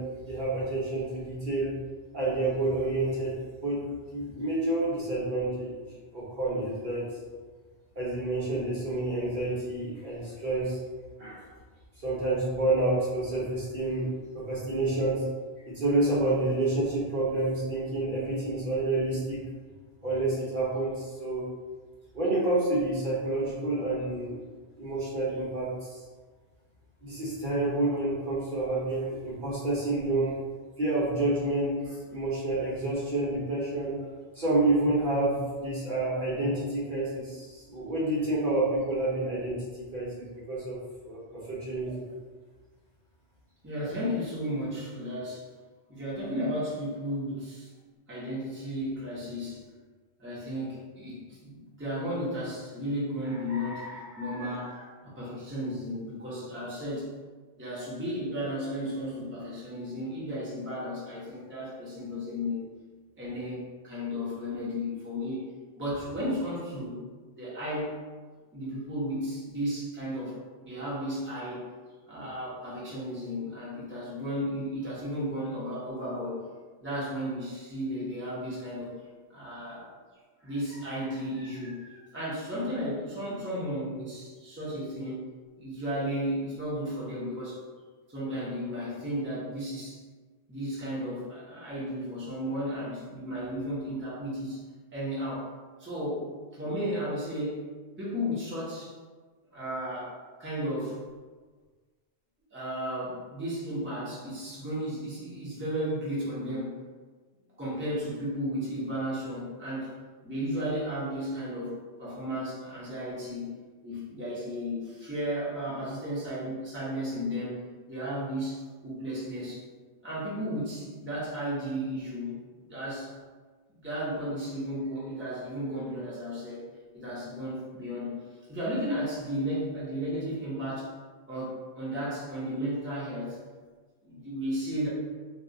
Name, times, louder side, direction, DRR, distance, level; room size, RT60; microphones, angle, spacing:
voice 1, 0.0-1.7 2.1-3.4 3.6-3.8 4.1-5.7 6.1-7.0 8.0-10.8 11.2-11.4 12.0-14.1 14.3-15.2 15.6-19.4 20.0-21.4 22.1-24.4 24.8-26.0 27.0-30.4 30.8-34.0 34.3-40.8 41.0-41.9, right 2 dB, 55° right, -8 dB, 1.0 m, -29 dB
voice 2, 43.6-45.5 45.9-47.7 48.1-49.6 50.2-57.1 57.6-62.6 63.2-65.5 65.8-67.0 67.3-68.0 68.5-70.4 70.6-71.6 72.1-76.4 76.8-78.9 79.3-79.9 80.4-85.2 85.6-87.6 88.1-90.0 90.5-94.6 94.9-95.5 95.8-97.6 98.0-99.0 99.5-101.0 102.5-106.7 107.6-109.9 110.2-113.5 113.8-119.6 120.0-123.1 123.7-126.6 126.9-128.2 128.5-130.9 131.3-133.4 134.0-134.9, equal, 15° right, -8 dB, 0.8 m, -34 dB
2.3 x 2.3 x 3.9 m, 1.4 s
omnidirectional pair, 1.1 m